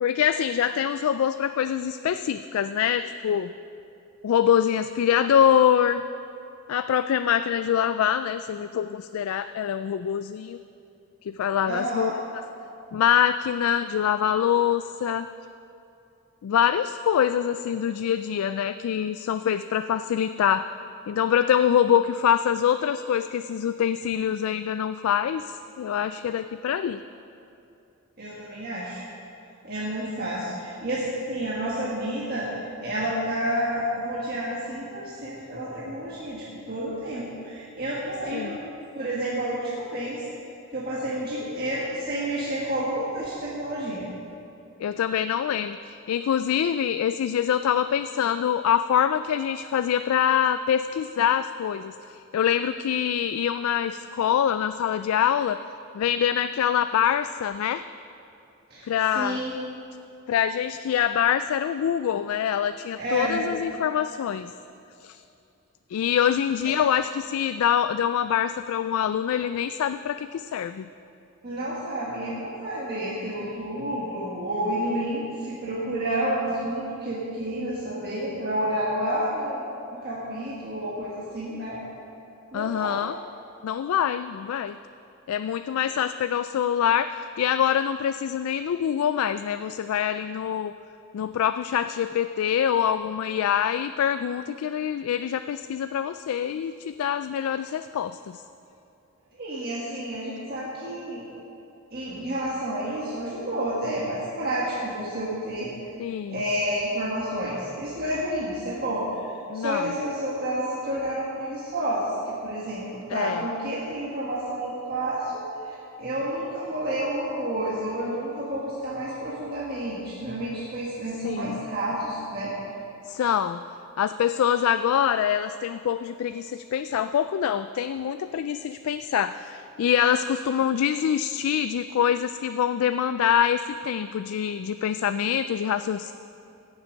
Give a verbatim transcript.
Porque assim, já tem uns robôs para coisas específicas, né? Tipo, o robôzinho aspirador, a própria máquina de lavar, né? Se a gente for considerar, ela é um robôzinho que faz lavar as roupas. Máquina de lavar louça. Várias coisas assim do dia a dia, né? Que são feitas para facilitar. Então, para eu ter um robô que faça as outras coisas que esses utensílios ainda não faz, eu acho que é daqui para ali. Eu também acho. É muito fácil. E assim, a nossa vida, ela tá rodeada cem por cento pela tecnologia, tipo, todo o tempo. Eu não lembro, Sim. por exemplo, a última vez que eu passei um dia inteiro sem mexer com alguma coisa de tecnologia. Eu também não lembro. Inclusive, esses dias eu estava pensando a forma que a gente fazia para pesquisar as coisas. Eu lembro que iam na escola, na sala de aula, vendendo aquela Barça, né? Pra, Sim. pra gente que a Barça era o Google, né? Ela tinha todas as informações. E hoje em dia eu acho que se dá, dá uma Barça para algum aluno, ele nem sabe para que que serve. Não sabe, ele não vai ler pelo Google ou em link, se procurar o assunto que ele queira saber para olhar lá no, no capítulo ou coisa assim, né? Não vai. Aham, não vai, não vai. É muito mais fácil pegar o celular e agora não precisa nem do Google mais, né? Você vai ali no, no próprio chat G P T ou alguma I A e pergunta que ele, ele já pesquisa para você e te dá as melhores respostas. Sim, assim, a gente sabe que em relação a isso, ajudou até, é mais prático você ter Sim, é, informações. Isso não é ruim, isso é bom. Só que as não, pessoas elas se tornaram preguiçosas, que, por exemplo, tá, é, porque tem informação muito fácil, eu nunca vou ler uma coisa, ou eu nunca vou buscar mais profundamente. Normalmente os conhecimentos são mais sim. rasos, né? São. As pessoas agora, elas têm um pouco de preguiça de pensar. Um pouco não, têm muita preguiça de pensar. E elas costumam desistir de coisas que vão demandar esse tempo de, de pensamento, de raciocínio.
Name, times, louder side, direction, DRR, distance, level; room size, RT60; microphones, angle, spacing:
voice 1, 0.0-3.5 4.2-6.0 6.7-10.6 11.2-12.2 12.9-15.3 16.4-20.7 21.1-27.0 38.3-38.6 44.8-55.6 55.9-57.8 58.9-59.4 60.3-64.5 65.0-65.2 65.9-70.8 82.5-83.1 83.6-84.8 85.3-90.7 91.1-98.4 106.0-106.4 109.5-109.9 113.1-113.4 121.2-121.6 123.1-123.6 124.0-136.1, left 9 dB, 80° left, 11 dB, 0.3 m, -24 dB
voice 2, 11.7-12.1 28.2-29.0 29.6-38.6 38.9-40.2 40.7-44.1 58.7-59.5 63.0-63.4 71.4-79.6 80.0-81.8 82.5-83.0 99.3-101.2 101.9-105.7 106.3-122.5, right 1 dB, 45° right, -7 dB, 1.7 m, -30 dB
17.0 x 7.3 x 5.2 m, 2.7 s
head